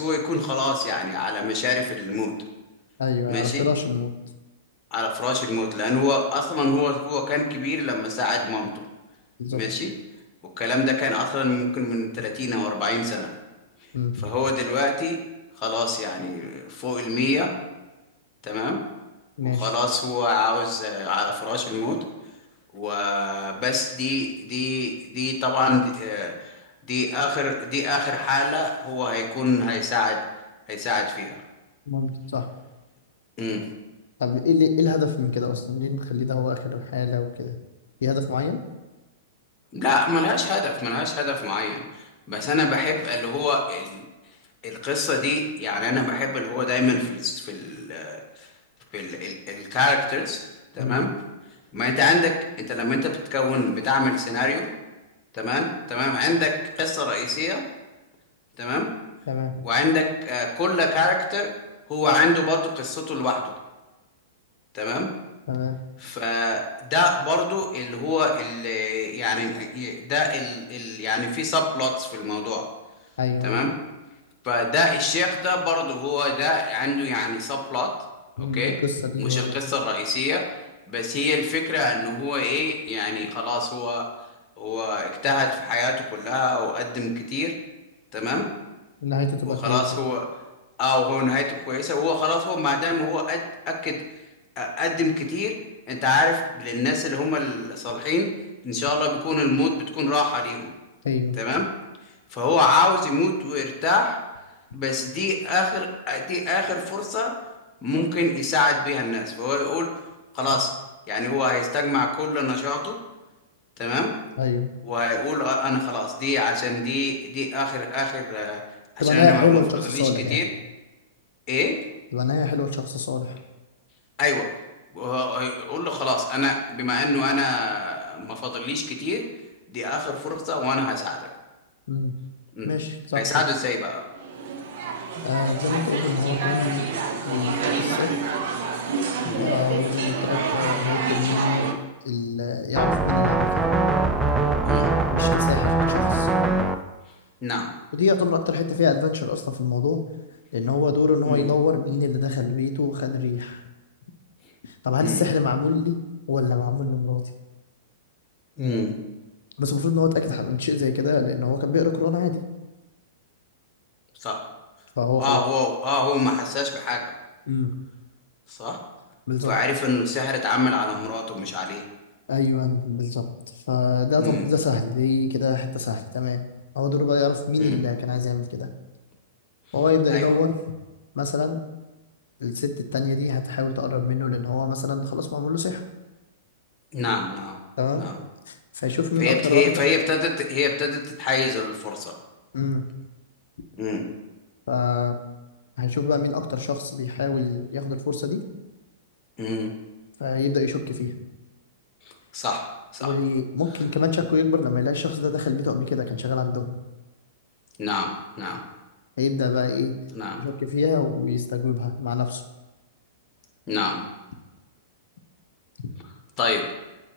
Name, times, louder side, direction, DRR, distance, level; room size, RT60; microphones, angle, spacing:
voice 1, 0.0-2.3 3.3-3.6 4.9-8.7 9.5-9.9 10.6-13.3 14.1-15.3 15.6-17.6 18.4-18.8 19.4-22.1 22.7-26.5 26.9-30.3 30.7-31.4 33.4-33.6 39.7-44.0 44.6-48.5 48.9-50.5 50.7-51.1 51.7-54.7 55.3-57.6 58.6-58.9 59.6-61.6 61.9-63.5 64.7-65.1 66.0-72.7 73.4-73.7 74.4-78.0 78.5-78.8 79.2-80.5 80.9-84.1 84.6-87.6 88.1-88.5 89.4-90.2 90.8-94.0 94.6-95.6 95.9-98.3 98.6-100.7 101.4-101.6 102.3-104.2 104.7-107.4 107.8-110.0 110.3-110.8 111.1-113.0 113.8-114.2 114.8-118.6 119.0-119.6 119.9-120.5 121.5-121.9 124.2-124.5 124.9-129.3 129.7-131.3 132.5-132.7 133.1-134.0 139.2-139.5 144.7-144.9 147.4-147.7 151.2-151.5 155.0-155.2 158.6-159.0 164.2-164.4 165.2-167.1 168.5-168.8 169.4-171.8 174.2-174.4 177.6-177.8 180.1-180.2 186.9-187.6 187.9-188.2 189.2-192.1 193.8-194.1 199.4-199.7 202.3-203.1 207.8-208.6 210.1-210.4 213.7-214.0 216.4-216.7, left 3 dB, 30° left, 3 dB, 1.1 m, -25 dB
voice 2, 3.0-4.1 9.4-9.6 13.9-14.4 19.4-19.7 31.9-32.5 34.2-37.6 38.0-38.6 50.8-51.0 59.3-59.5 65.5-65.8 73.2-73.6 78.4-79.5 89.0-90.0 101.0-101.4 114.4-114.7 119.0-120.4 122.1-123.4 131.9-132.1 132.6-133.2 135.2-136.9 137.2-138.2 139.4-141.7 142.0-143.5 145.1-146.3 147.9-150.0 150.5-153.6 154.6-156.0 156.3-157.3 159.6-162.4 165.0-165.4 167.5-167.7 169.3-169.5 172.3-173.2 173.7-176.4 176.7-178.7 179.7-180.6 181.1-181.6 182.4-185.8 187.8-188.0 188.5-189.8 192.5-192.9 194.7-195.2 195.8-198.4 200.2-201.2 203.0-206.7 209.2-210.0 210.4-212.4, left 6 dB, 60° left, 9 dB, 0.5 m, -24 dB
sound 1, 134.1-141.7, right 5 dB, 50° right, 0.7 m, -28 dB
sound 2, 142.8-146.8, right 3 dB, 10° right, 0.5 m, -22 dB
8.1 x 4.8 x 3.1 m, 1.1 s
figure-of-eight pair, 100°, 0 cm